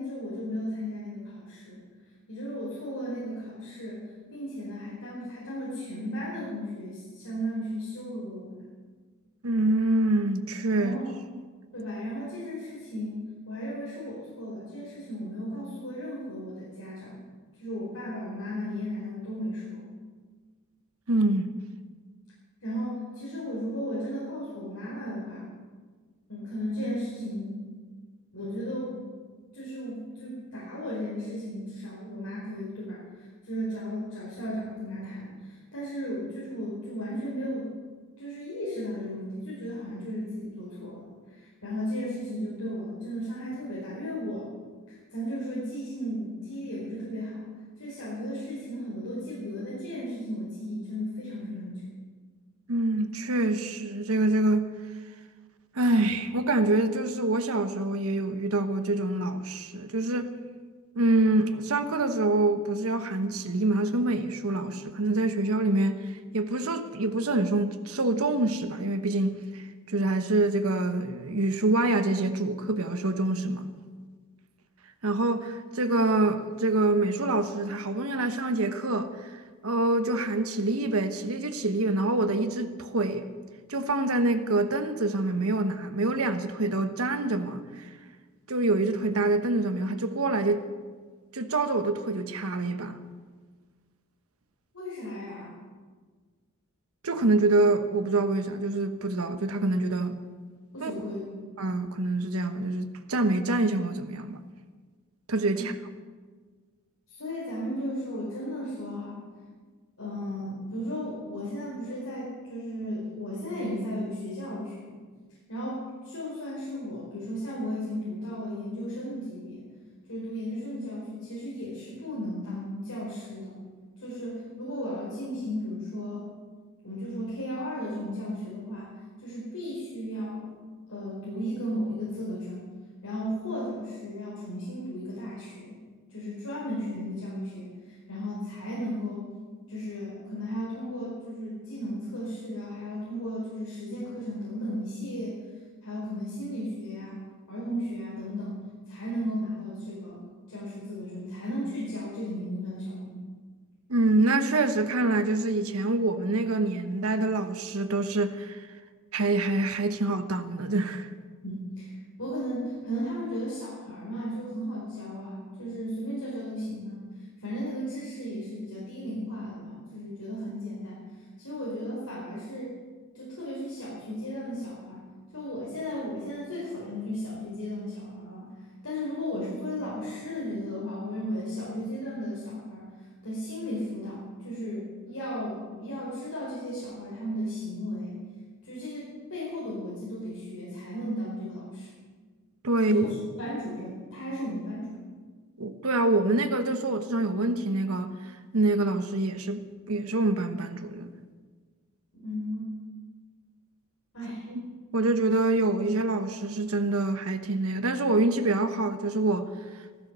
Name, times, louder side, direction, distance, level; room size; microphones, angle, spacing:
voice 1, 0.0-1.8 2.3-8.7 10.8-11.1 11.7-17.2 17.6-19.9 22.6-25.5 26.3-27.6 28.3-29.1 29.5-37.7 38.2-44.5 44.9-47.4 47.8-51.9 94.7-95.6 100.7-101.5 105.6-105.7 107.1-109.2 110.0-115.0 115.5-119.7 120.1-123.6 124.0-126.2 126.8-130.5 130.9-132.7 133.0-135.8 136.1-139.3 139.7-145.5 145.8-147.2 147.5-150.2 150.5-153.2 161.4-161.9 162.2-171.0 171.4-172.7 173.1-175.1 175.3-178.5 178.8-182.9 183.2-188.2 188.6-191.9 192.8-193.1 193.4-195.0 202.1-202.6 204.1-204.5, equal, 75° left, 4.7 m, -35 dB
voice 2, 9.4-11.0 21.1-21.5 52.7-54.6 55.7-60.3 60.9-66.0 66.3-73.7 75.0-83.3 83.7-87.9 88.5-90.7 91.3-93.0 97.0-100.2 100.8-100.9 101.6-104.4 105.3-105.7 153.9-158.7 159.1-161.1 192.6-193.0 195.6-201.1 204.5-204.6 204.9-209.5, right 2 dB, 75° right, 1.2 m, -26 dB
15.0 x 14.0 x 6.9 m
head